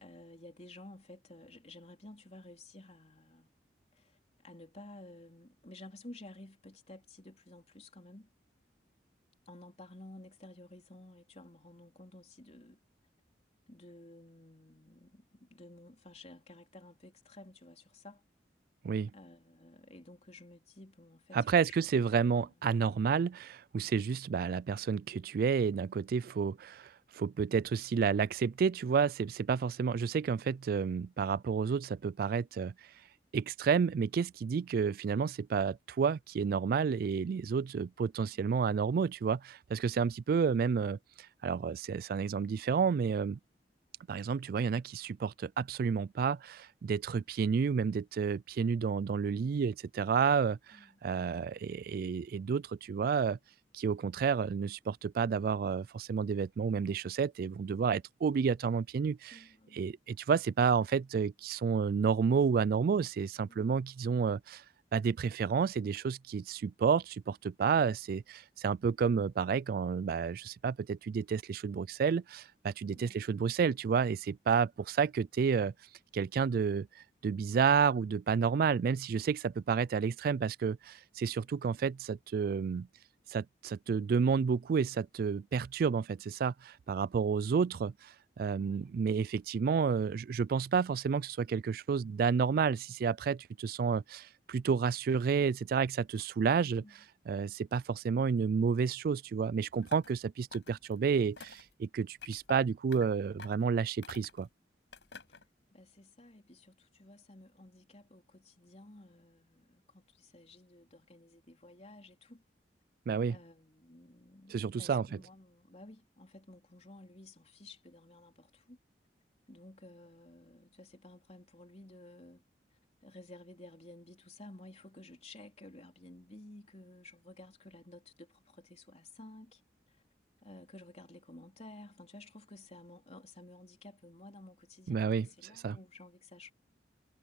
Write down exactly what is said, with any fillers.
Euh, Il y a des gens, en fait, euh, j- j'aimerais bien, tu vois, réussir à, à ne pas... euh, mais j'ai l'impression que j'y arrive petit à petit de plus en plus quand même, en en parlant, en extériorisant, et tu vois, en me rendant compte aussi de, de, de mon... Enfin, j'ai un caractère un peu extrême, tu vois, sur ça. Oui. Euh, et donc je me dis, bon, en fait, il Après, faut est-ce que que c'est j'arrête. vraiment anormal ou c'est juste, bah, la personne que tu es et d'un côté, faut faut peut-être aussi la l'accepter, tu vois? C'est c'est pas forcément je sais qu'en fait, hem, par rapport aux autres, ça peut paraître, heu, extrême, mais qu'est-ce qui dit que finalement c'est pas toi qui est normal et les autres, heu, potentiellement anormaux, tu vois? Parce que c'est un petit peu, heu, même, heu, alors, heu, c'est c'est un exemple différent, mais, hem, par exemple, tu vois, il y en a qui supportent absolument pas d'être pieds nus ou même d'être, heu, pieds nus dans dans le lit et cetera, heu heu et et et d'autres, tu vois, heu, qui au contraire, heu, ne supportent pas d'avoir, heu, forcément des vêtements ou même des chaussettes et vont devoir être obligatoirement pieds nus Mm. et et tu vois, c'est pas en fait, heu, qu'ils sont, heu, normaux ou anormaux, c'est simplement qu'ils ont, heu, bah, des préférences et des choses qu'ils supportent, supportent pas, c'est c'est un peu comme, heu, pareil quand, bah, je sais pas, peut-être tu détestes les choux de Bruxelles, bah, tu détestes les Ouais. choux de Bruxelles, tu vois? Et c'est pas pour ça que tu es, heu, quelqu'un de de bizarre ou de pas normal. Même si je sais que ça peut paraître à l'extrême parce que c'est surtout qu'en fait ça te, mmh, ça ça te demande beaucoup et ça te perturbe, en fait, c'est ça, par rapport aux autres. Hem, Ouais. mais effectivement, heu, je je pense pas forcément que ce soit quelque chose d'anormal. Si c'est après tu te sens, heu, plutôt rassuré et cetera et que ça te soulage, heu, c'est pas forcément une mauvaise chose, tu vois? Mais je comprends que ça puisse te perturber et et que tu puisses pas du coup, heu, vraiment lâcher prise, quoi. Bah, c'est ça, et puis surtout, tu vois, ça me handicape au quotidien euh, quand il s'agit de- d'organiser des voyages et tout. Bah, oui, Euh, c'est surtout ça, Parce en que fait. moi, mon- bah oui, en fait, mon conjoint, lui, il s'en fiche, il peut dormir n'importe où. Donc, euh, tu vois, c'est pas un problème pour lui de réserver des Airbnb, tout ça. Moi, il faut que je check le Airbnb, que je regarde que la note de propreté soit à cinq, euh, que je regarde les commentaires. Enfin, tu vois, je trouve que ça, m'en- euh, ça me handicape, moi, dans mon quotidien. Bah, Et oui, c'est c'est là ça. où j'ai envie que ça change.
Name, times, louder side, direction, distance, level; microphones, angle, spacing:
voice 1, 0.0-3.5 3.9-4.2 4.4-8.3 9.5-12.8 13.7-18.2 19.1-21.7 22.1-22.6 38.3-38.6 50.7-51.4 59.3-60.0 63.5-63.8 72.9-73.6 88.6-88.9 96.7-97.0 105.7-112.4 113.3-118.8 119.5-122.4 123.0-129.6 129.9-130.0 130.4-136.5, left 2 dB, 40° left, 4.0 m, -53 dB
voice 2, 21.3-32.7 33.3-41.0 41.4-43.4 44.1-50.6 51.0-53.4 53.7-59.4 59.7-64.6 64.9-75.7 76.1-76.9 77.2-82.9 83.3-96.8 97.3-104.5 113.1-113.4 114.5-115.2 134.9-135.8, right 6 dB, 55° right, 0.3 m, -30 dB
Throwing small wood pieces, 99.8-100.2 100.5-101.0 101.4-101.7 102.2-102.5 102.9-103.0 103.4-103.7 104.0-104.5 104.9-105.4, left 4 dB, 90° left, 6.1 m, -50 dB
head